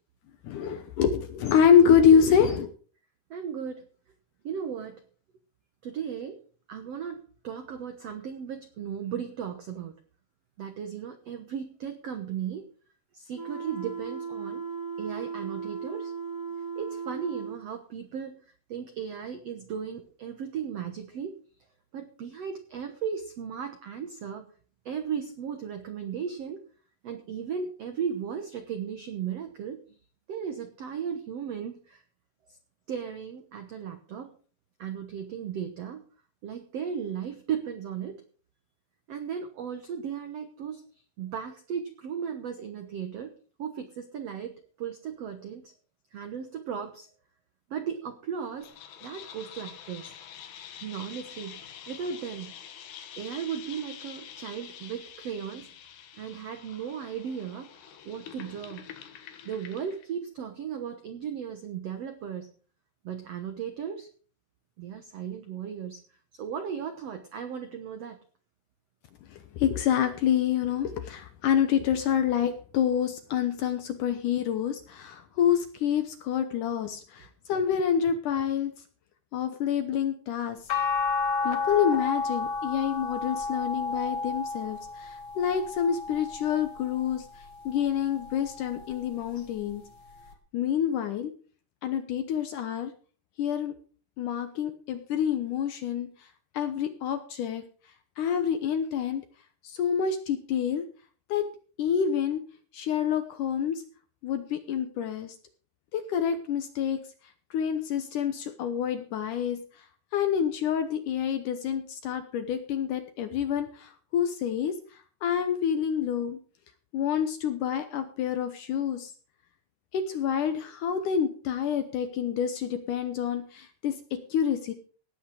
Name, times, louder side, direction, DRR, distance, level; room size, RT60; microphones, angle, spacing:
voice 1, 0.4-2.7 69.6-78.7 79.3-80.6 81.4-87.2 87.7-89.8 90.5-91.3 91.8-92.9 93.4-93.7 94.2-96.1 96.5-97.6 98.2-99.2 99.6-100.8 101.3-101.5 101.8-102.4 102.7-103.8 104.2-105.3 105.9-107.0 107.5-109.6 110.1-114.8 115.2-116.4 116.9-119.1 119.9-124.7, left 8 dB, 70° left, 9 dB, 2.1 m, -27 dB
voice 2, 3.3-3.8 4.4-5.0 5.8-6.4 6.7-9.9 10.6-12.7 13.1-14.7 15.0-16.1 16.7-18.4 18.7-21.4 21.9-24.5 24.8-26.6 27.0-29.8 30.3-32.0 32.9-34.3 34.8-36.0 36.4-38.2 39.1-40.9 41.2-43.3 43.6-44.5 44.8-45.7 46.1-47.1 47.7-48.7 49.0-50.1 50.8-52.5 53.1-55.7 56.2-57.7 58.0-58.9 59.4-62.5 63.0-64.1 64.8-66.0 66.3-68.2, right 7 dB, 75° right, 8 dB, 1.4 m, -36 dB
sound 1, 13.3-17.6, right 5 dB, 55° right, 1.5 m, -36 dB
sound 2, 48.6-60.1, left 9 dB, 85° left, 3.6 m, -46 dB
sound 3, 80.7-87.0 87.6-88.9 90.3-90.4, left 4 dB, 45° left, 2.0 m, -32 dB
18.0 x 8.6 x 4.9 m, 0.40 s
omnidirectional pair, 4.6 m